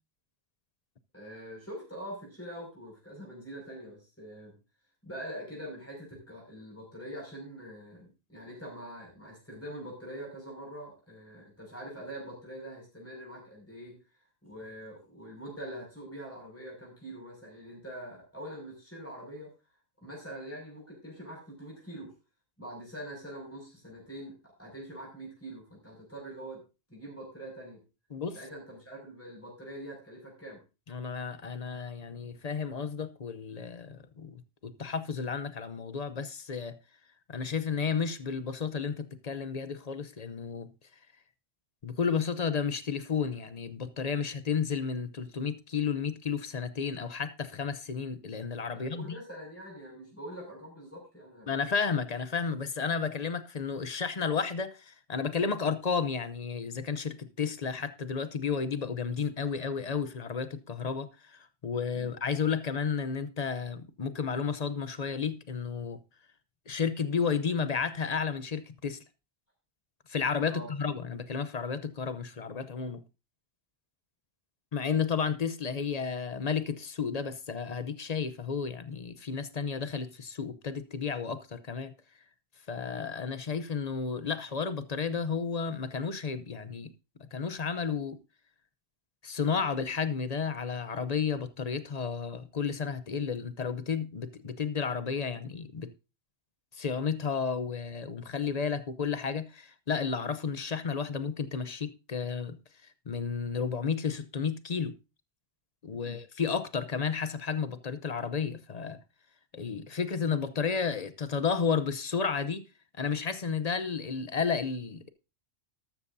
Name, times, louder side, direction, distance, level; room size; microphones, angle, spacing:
voice 1, 1.1-4.5 5.0-14.0 14.4-19.5 20.0-22.1 22.6-26.6 26.9-27.8 28.3-30.6 48.7-51.7 70.5-70.7 105.9-106.2, right 1 dB, 15° left, 5.9 m, -44 dB
voice 2, 30.9-36.8 37.3-40.7 41.8-49.2 51.5-66.0 66.7-69.0 70.1-73.0 74.7-81.9 82.7-86.9 87.2-88.2 89.2-95.9 96.8-102.6 103.1-104.9 105.8-109.0 109.5-112.6 113.0-115.1, left 6 dB, 40° left, 0.8 m, -32 dB
13.0 x 13.0 x 2.7 m
omnidirectional pair, 1.1 m